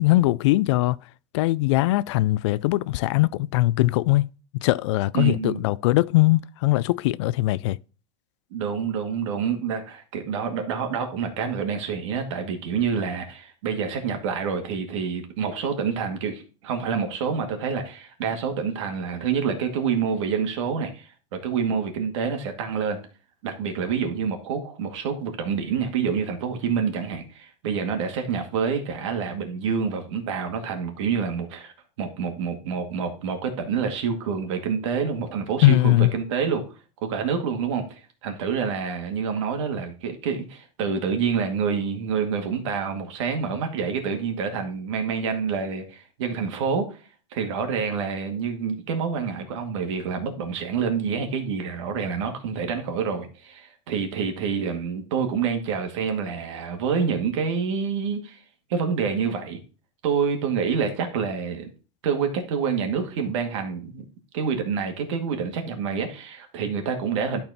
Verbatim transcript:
Hắn cũng khiến cho cái giá thành về cái bất động sản nó cũng tăng kinh khủng ấy. Sợ là có hiện tượng Ừm. đầu cơ đất hắn lại xuất hiện nữa thì mệt rồi. Đúng, đúng, đúng, đ kiểu, đó đó đó đó cũng là cái mà tôi đang suy nghĩ á. Tại vì, kiểu như là, bây giờ sáp nhập lại rồi thì thì một số tỉnh thành, kiểu không phải là một số mà tôi thấy là đa số tỉnh thành là thứ nhất là cái cái quy mô về dân số này, rồi cái quy mô về kinh tế nó sẽ tăng lên. Đặc biệt là ví dụ như một khúc một số khu vực trọng điểm nha, ví dụ như thành phố Hồ Chí Minh chẳng hạn, bây giờ nó đã sáp nhập với cả là Bình Dương và Vũng Tàu, nó thành một, kiểu như là, một một một một một một một cái tỉnh là siêu cường về kinh tế luôn, một thành phố siêu cường về Ừm. kinh tế luôn, của cả nước luôn, đúng hông? Thành thử ra là như ông nói đó là cái cái từ tự nhiên là người người người Vũng Tàu một sáng mở mắt dậy cái tự nhiên trở thành mang mang danh là dân thành phố. Thì rõ ràng là như cái mối quan ngại của ông về việc là bất động sản lên giá hay cái gì là rõ ràng là nó không thể tránh khỏi rồi. Thì thì thì, ừm, tôi cũng đang chờ xem là với những cái cái vấn đề như vậy, tôi tôi nghĩ là chắc là cơ quan các cơ quan nhà nước khi mà ban hành cái quy định này, cái cái quy định sáp nhập này á, thì người ta cũng đã hình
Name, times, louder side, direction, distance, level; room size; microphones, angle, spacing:
voice 1, 0.0-1.0 1.3-7.8 35.6-36.1, left 18 dB, 70° left, 0.4 m, -21 dB
voice 2, 5.1-5.6 8.5-23.0 23.4-31.7 32.0-36.6 37.0-47.0 47.3-58.4 58.7-59.6 60.0-61.7 62.0-64.1 64.3-67.4, right 6 dB, 75° right, 2.1 m, -27 dB
12.0 x 4.4 x 4.2 m
supercardioid pair, 160°, 15 cm